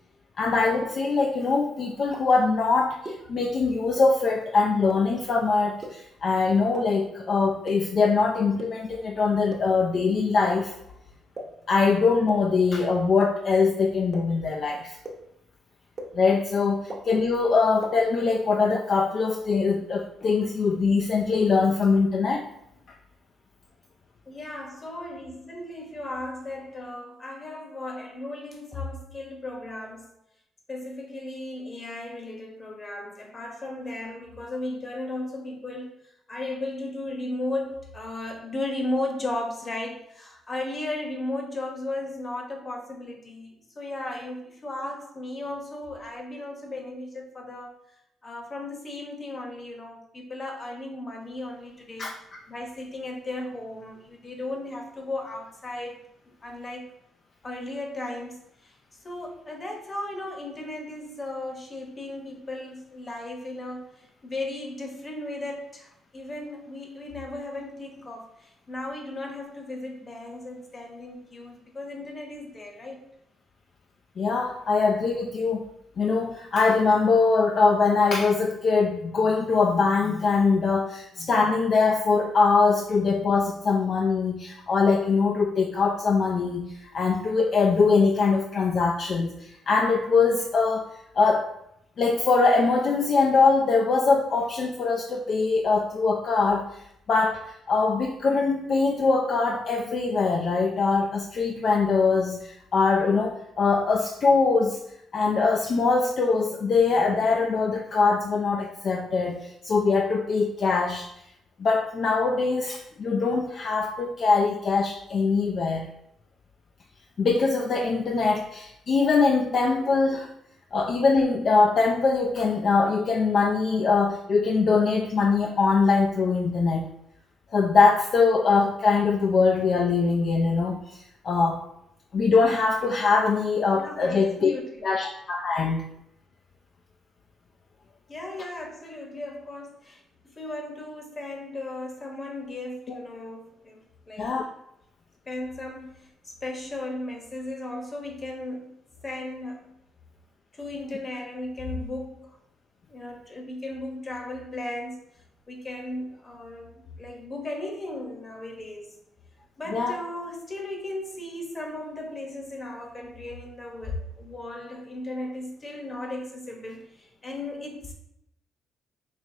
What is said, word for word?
And I would say, like, you know people who are not making use of it and learning from it, uh, you know like uh, if they're not implementing it on their uh, daily life, I don't know the uh, what else they can do in their life, right? So can you uh, tell me, like, what are the couple of things uh, things you recently learned from internet? Yeah, so recently, if you ask that, uh, I have uh, enrolled in some skilled programs, specifically in A I related programs. Apart from them, because of internet, also people are able to do remote, uh, do remote jobs, right? Earlier, remote jobs was not a possibility. So yeah, if, if you ask me, also I've been also benefited for the uh, from the same thing only. You know, people are earning money only today by sitting at their home. You, they don't have to go outside, unlike earlier times. So uh, that's how, you know internet is uh, shaping people's life in a very different way that even we, we never haven't think of. Now we do not have to visit banks and stand in queues because internet is there, right? Yeah, I agree with you. You know, I remember uh, when I was a kid going to a bank and uh, standing there for hours to deposit some money, or, like, you know to take out some money and to uh, do any kind of transactions. And it was uh, uh, like, for an emergency and all, there was an option for us to pay uh, through a card, but uh, we couldn't pay through a card everywhere, right? Our uh, street vendors, our, you know uh, uh, stores, and uh, small stores, they there and all, the cards were not accepted, so we had to pay cash. But nowadays you don't have to carry cash anywhere because of the internet. Even in temple, uh, even in uh, temple, you can uh, you can money uh, you can donate money online through internet. So that's the uh, kind of the world we are living in, you know uh, we don't have to have any uh, like big Absolutely. cash in our hand. Yeah, yeah, absolutely. Of course, if we want to send uh, someone gift, you know, if, like Yeah, send some special messages, also we can send through internet, and we can book, you know, tr- we can book travel plans. We can uh, like book anything nowadays. But yeah, uh, still, we can see some of the places in our country and in the w- world, internet is still not accessible, and it's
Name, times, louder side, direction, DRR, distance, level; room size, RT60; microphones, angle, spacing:
voice 1, 0.4-10.7 11.7-15.0 16.1-22.4 52.0-52.2 74.2-75.7 76.0-91.5 92.0-104.8 105.1-111.1 111.6-115.8 117.2-120.3 120.7-126.8 127.5-131.6 132.1-134.5 134.8-135.8 144.2-144.4 159.7-159.9, left 4 dB, 50° left, 2 dB, 0.3 m, -22 dB
sound 1, 2.1-2.2 3.0-3.1 4.0-4.1 4.9-5.0 5.8-5.9 6.7-6.8 7.7-7.8 8.6-8.7 9.5-9.6 10.4-10.5 11.4-11.5 12.3-12.4 13.2-13.3 14.1-14.2 15.0-15.1 16.0-16.1 16.9-17.0 17.8-17.9 18.7-18.8, right 1 dB, 35° right, 0.8 m, -35 dB
voice 2, 24.3-30.2 30.7-47.8 48.2-52.2 52.5-56.0 56.4-56.9 57.4-58.8 59.0-73.0 133.7-134.8 138.1-144.3 145.3-148.7 149.0-149.7 150.5-152.4 152.9-155.0 155.5-159.0 159.6-167.9, left 2 dB, 30° left, 2 dB, 0.9 m, -36 dB
4.6 x 2.8 x 2.7 m, 0.78 s
cardioid pair, 90°, 0 cm